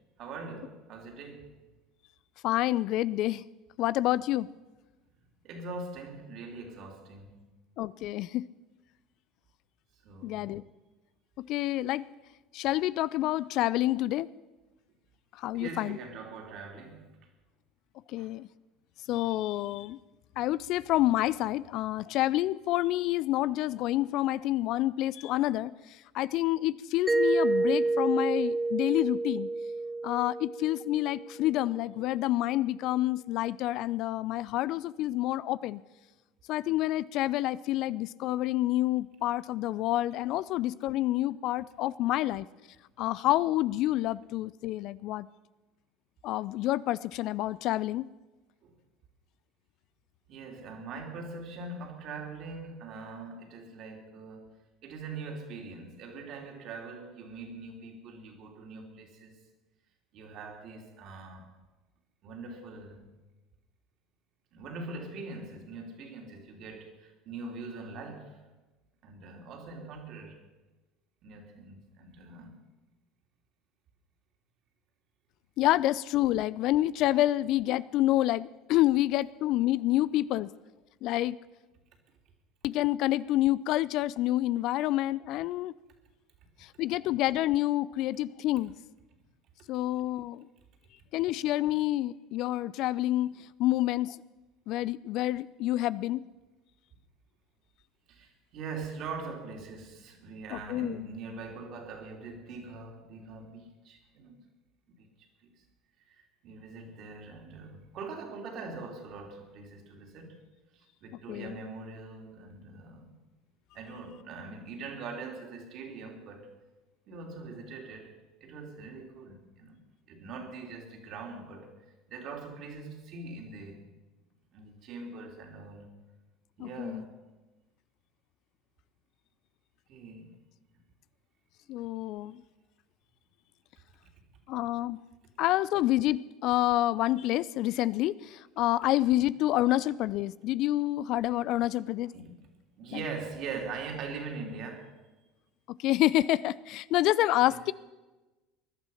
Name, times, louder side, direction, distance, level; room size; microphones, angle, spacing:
voice 1, 0.2-1.5 5.4-7.4 10.0-10.5 15.5-17.1 18.2-18.3 48.6-48.7 50.3-54.5 54.8-59.4 60.1-61.5 62.2-63.1 64.5-68.4 69.0-70.4 71.2-72.6 98.1-104.4 105.0-105.1 106.1-110.4 110.7-113.1 113.7-116.6 117.1-119.8 120.1-121.7 122.1-123.9 124.5-125.9 126.6-127.2 129.9-130.3 142.1-142.5 142.8-144.9 147.4-147.6, right 4 dB, 55° right, 3.3 m, -42 dB
voice 2, 2.4-3.4 3.8-4.5 7.8-8.5 10.2-10.6 11.4-12.0 12.5-14.3 15.4-16.0 18.1-18.5 19.1-20.0 20.4-25.7 26.1-29.5 30.0-35.8 36.5-42.5 43.0-45.3 46.2-48.1 75.6-80.5 81.0-81.4 82.6-85.7 86.6-88.7 89.7-90.5 91.1-94.2 94.7-96.3 100.5-101.0 111.3-111.6 126.6-127.0 131.7-132.4 134.5-135.0 135.4-142.1 142.9-143.0 145.7-147.7, left 15 dB, 55° left, 0.4 m, -28 dB
Mallet percussion, 27.1-31.7, right 3 dB, 15° right, 0.4 m, -29 dB
20.5 x 11.5 x 5.7 m
hypercardioid pair, 70°, 0 cm